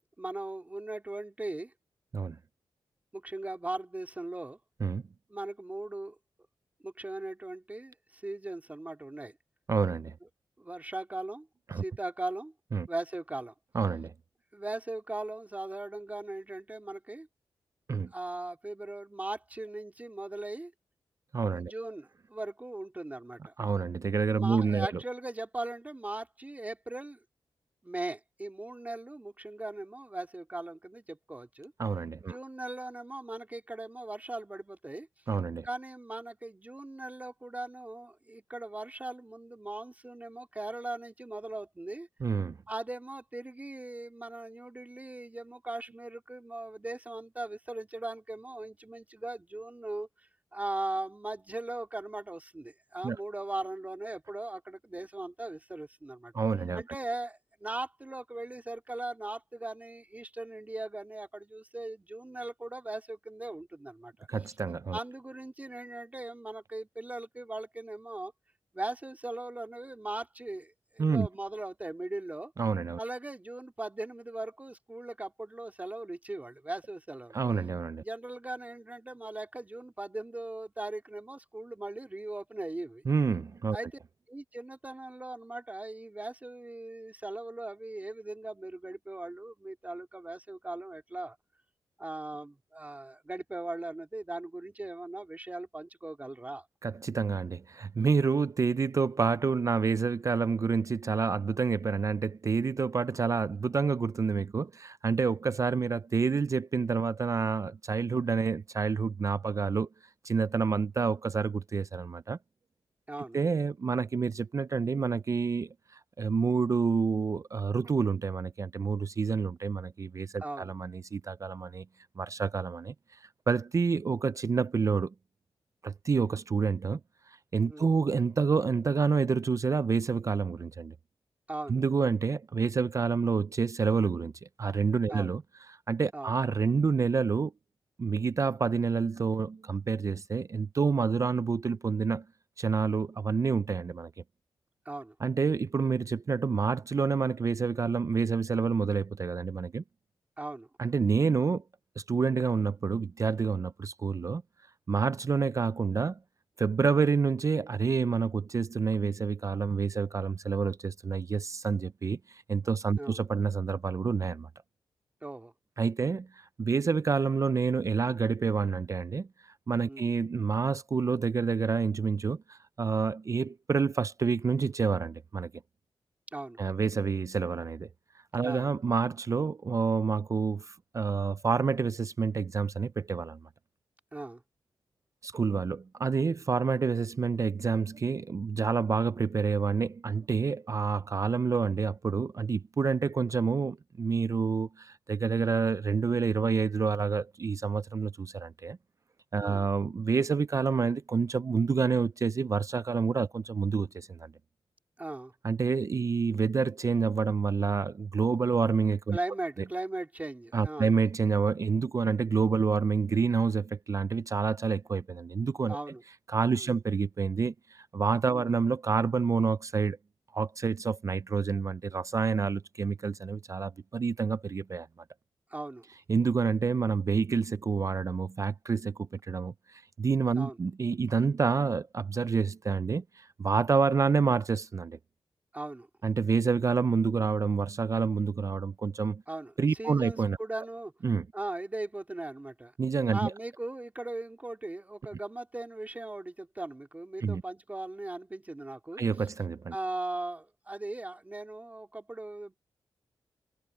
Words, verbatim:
మనం ఉన్నటువంటి అవును. ముఖ్యంగా భారతదేశంలో హ్మ్. మనకు మూడు ముఖ్యమైనటువంటి సీజన్స్ అన్నమాట ఉన్నాయి. అవునండి. వర్షాకాలం, శీతాకాలం, హ్మ్. వేసవికాలం. అవునండి. వేసవికాలం సాధారణంగానేంటంటే మనకి హ్మ్. ఆహ్, ఫిబ్రవరి, మార్చి నుంచి మొదలై అవునండి. జూన్ వరకు ఉంటుందన్నమాట. అవునండి. దగ్గర దగ్గర మా మూడు నెలలు. యాక్చువల్‌గా చెప్పాలంటే మార్చి, ఏప్రిల్, మే ఈ మూడు నెలలు ముఖ్యంగానేమో వేసవి కాలం కింద చెప్పుకోవచ్చు. అవునండి. హ్మ్. జూన్ నెలలోనేమో మనకి ఇక్కడేమో వర్షాలు పడిపోతాయి. అవునండి. కానీ మనకి జూన్ నెలలో కూడాను ఇక్కడ వర్షాలు ముందు మాన్సూన్ ఏమో కేరళ నుంచి మొదలవుతుంది. హ్మ్. అదేమో తిరిగి మన న్యూఢిల్లీ, జమ్మూ కాశ్మీర్‌కి మొ దేశం అంతా విస్తరించడానికేమో ఇంచుమించుగా జూన్ ఆహ్, మధ్యలోకనమాట వస్తుంది. ఆ! యాహ్! మూడో వారంలోనో ఎప్పుడో అక్కడికి దేశం అంతా విస్తరిస్తుందనమాట. అవునండి. అంటే అవునండి. నార్త్‌లోకి వెళ్ళేసరికల్లా నార్త్ గాని, ఈస్టర్న్ ఇండియా గాని అక్కడ చూస్తే జూన్ నెల కూడా వేసవి కిందే ఉంటుందనమాట. ఖచ్చితంగా. అవును. అందు గురించినేంటంటే మనకి పిల్లలకి వాళ్ళకినేమో వేసవి సెలవులనేవి మార్చిలో హ్మ్. మొదలవుతాయి మిడిల్‌లో. అవునండి. అవును. అలాగే జూన్ పద్దెనిమిది వరకు స్కూళ్ళకి అప్పట్లో సెలవులు ఇచ్చేవాళ్ళు. వేసవి సెలవులు. అవునండి. అవునండి. జనరల్‌గానేంటంటే మా లెక్క జూన్ పద్దెనిమిది తారీఖునేమో స్కూళ్ళు మళ్ళీ రీఓపెన్ అయ్యేవి. హ్మ్. అయితే అవునండి. ఈ చిన్నతనంలో అన్నమాట ఈ వేసవి సెలవులు అవి ఏ విధంగా మీరు గడిపేవాళ్ళు? మీ తాలూకా వేసవి కాలం ఎట్లా ఆహ్, ఆహ్, గడిపేవాళ్ళన్నది దాని గురించి ఏమన్నా విషయాలు పంచుకోగలరా? ఖచ్చితంగా అండి. మీరు తేదీతో పాటు నా వేసవికాలం గురించి చాలా అద్భుతంగా చెప్పారండి. అంటే తేదీతో పాటు చాలా అద్భుతంగా గుర్తుంది మీకు. అంటే ఒక్కసారి మీరు ఆ తేదీలు చెప్పిన తర్వాత నా చైల్డ్‌హుడ్ అనే చైల్డ్‌హుడ్ జ్ఞాపకాలు, చిన్నతనం అంతా ఒక్కసారి గుర్తు చేశారనమాట. అవును. అయితే మనకి మీరు చెప్పినట్టండి మనకి ఆహ్, మూడు ఆహ్, ఋతువులుంటాయి మనకి. అంటే మూడు సీజన్‌లుంటాయి మనకి. అవును. వేసవికాలం అని, శీతాకాలం అని, వర్షాకాలం అని. ప్రతి ఒక చిన్న పిల్లోడు, ప్రతి ఒక్క స్టూడెంట్ ఎంతో హ్మ్. ఎంతగో ఎంతగానో ఎదురు చూసేది ఆ వేసవి కాలం గురించండి. అవును. ఎందుకు అంటే వేసవి కాలంలో వచ్చే సెలవుల గురించి. ఆ రెండు నెలలు అవును. అంటే ఆ అవును. రెండు నెలలు మిగతా పది నెలలతో కంపేర్ చేస్తే ఎంతో మధురానుభూతులు పొందిన క్షణాలు అవన్నీ ఉంటాయండి మనకి. అవును. అంటే ఇప్పుడు మీరు చెప్పినట్టు మార్చ్‌లోనే మనకి వేసవి కాలం వేసవి సెలవులు మొదలైపోతాయి గదండీ మనకి. అవును. అంటే నేను స్టూడెంట్‌గా ఉన్నప్పుడు, విద్యార్థిగా ఉన్నప్పుడు స్కూల్‌లో మార్చ్‌లోనే కాకుండా ఫిబ్రవరి నుంచే అరే! మనకొచ్చేస్తున్నాయి వేసవి కాలం, వేసవి కాలం సెలవులొచ్చేస్తున్నాయి. యెస్! అని జెప్పి ఎంతో ఆ! సంతోషపడిన సందర్భాలు గూడా ఉన్నాయన్నమాట. ఓహో! అయితే వేసవి కాలంలో నేను ఎలా గడిపేవాడినంటే అండి, మనకి హ్మ్. మా స్కూల్‌లో దగ్గర దగ్గర ఇంచుమించు ఆహ్, ఏప్రిల్ ఫస్ట్ వీక్ నుంచి ఇచ్చేవారండి మనకి. అవును. ఆహ్, వేసవి సెలవులనేది. ఆ! అలాగా మార్చ్‌లో ఆహ్, మాకు ఫ్ ఆహ్, ఫార్మేటివ్ అసెస్మెంట్ ఎగ్జామ్స్ అని పెట్టేవాళ్ళనమాట ఆ! స్కూల్ వాళ్ళు. అది ఫార్మేటివ్ అసెస్మెంట్ ఎగ్జామ్స్‌కి చాలా బాగా ప్రిపేర్ అయ్యేవాడిని. అంటే ఆ కాలంలో అండి అప్పుడు అంటే ఇప్పుడంటే కొంచెము మీరు దగ్గర దగ్గర రెండు వేల ఇరవై ఐదులో అలాగా ఈ సంవత్సరంలో చూసారంటే హ్మ్. ఆహ్, వేసవి కాలం అనేది కొంచెం ముందుగానే వచ్చేసి వర్షాకాలం గూడా కొంచెం ముందుగొచ్చేసిందండి. ఆ! అంటే ఈ వెదర్ చేంజ్ అవ్వడం వల్ల గ్లోబల్ వార్మింగ్ క్లైమేట్, ఎక్కువైపోతుంది. Climate change. ఆ! ఆ! క్లైమేట్ చేంజ్ అవ్వ ఎందుకు అనంటే global warming, green house effect లాంటివి చాలా చాలా ఎక్కువైపోయిందండి. ఎందుకు అనంటే అవును. హ్మ్. కాలుష్యం పెరిగిపోయింది. హ్మ్. వాతావరణంలో carbon monoxide, oxides of nitrogen వంటి రసాయనాలు, కెమికల్స్ అనేవి చాలా విపరీతంగా పెరిగిపోయాయన్నమాట. అవును. ఎందుకనంటే మనం వెహికల్స్ ఎక్కువ వాడడము, ఫ్యాక్టరీస్ ఎక్కువ పెట్టడము. దీని వన్ అవును. ఇ ఇదంతా అబ్జర్వ్ చేస్తే అండి వాతావరణాన్నే మార్చేస్తుందండి. అవును. అంటే వేసవికాలం ముందుకు రావడం, వర్షాకాలం ముందుకు రావడం, కొంచెం అవును. ప్రీపోన్ సీజన్స్ అయిపోయిందనమాట. కూడాను హ్మ్. ఆ! ఇదయిపోతున్నాయన్నమాట. ఆ! నిజంగండి. మీకు ఇక్కడ ఇంకోటి ఒక హ్మ్. గమ్మత్తైన విషయం ఒకటి చెప్తాను మీకు. మీతో హ్మ్. పంచుకోవాలని అనిపించింది నాకు. అయ్యో! ఖచ్చితంగా చెప్పండి. ఆహ్, అది ఆహ్, నేను ఒకప్పుడు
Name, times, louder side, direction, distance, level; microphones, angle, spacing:
voice 1, 0.2-1.7 3.1-4.6 5.3-6.2 6.8-9.4 10.6-11.5 11.7-12.5 12.9-13.5 14.5-17.3 18.1-20.7 21.6-23.5 24.3-27.2 27.8-31.7 32.2-35.1 35.6-42.1 42.7-50.1 50.5-56.3 56.7-64.3 64.9-68.3 68.7-72.5 73.0-77.4 78.0-83.0 83.7-83.9 84.3-91.4 92.0-96.7 113.1-113.4 120.4-120.7 127.7-128.0 131.5-131.8 135.1-135.3 136.1-136.3 144.9-145.2 150.4-150.7 163.0-163.2 165.2-165.5 169.9-170.1 176.3-176.6 178.4-178.7 184.1-184.4 199.4-199.7 205.0-205.3 209.1-210.9 215.7-216.0 216.5-216.8 218.3-218.6 225.5-225.9 230.4-230.6 235.5-235.9 239.3-240.9 241.3-242.7 243.1-249.0 249.7-252.6, right 2 dB, 15° right, 3.5 m, -39 dB
voice 2, 9.7-10.2 11.7-11.8 12.7-12.9 13.7-14.1 17.9-18.1 21.3-21.7 23.6-24.9 31.8-32.4 35.3-35.7 42.2-42.6 53.0-53.2 56.3-56.8 64.3-65.0 71.0-71.3 72.6-73.0 77.3-78.0 83.1-83.8 96.8-109.9 110.2-112.4 113.3-121.8 122.2-122.9 123.5-125.1 125.8-127.0 127.5-130.9 131.7-134.3 134.6-135.4 135.9-137.5 138.0-142.2 142.6-144.1 145.2-149.8 150.8-151.6 152.0-154.4 154.9-156.2 156.6-164.5 165.8-169.3 169.7-175.5 176.6-177.9 178.3-183.5 185.2-198.8 199.3-204.3 205.4-209.2 210.5-215.8 216.3-220.0 220.3-224.9 226.1-235.0 236.0-239.2 239.6-240.4 241.0-241.3 242.8-243.3 247.2-247.4 249.0-249.8, right 5 dB, 35° right, 0.4 m, -28 dB
wide cardioid pair, 145°, 9 cm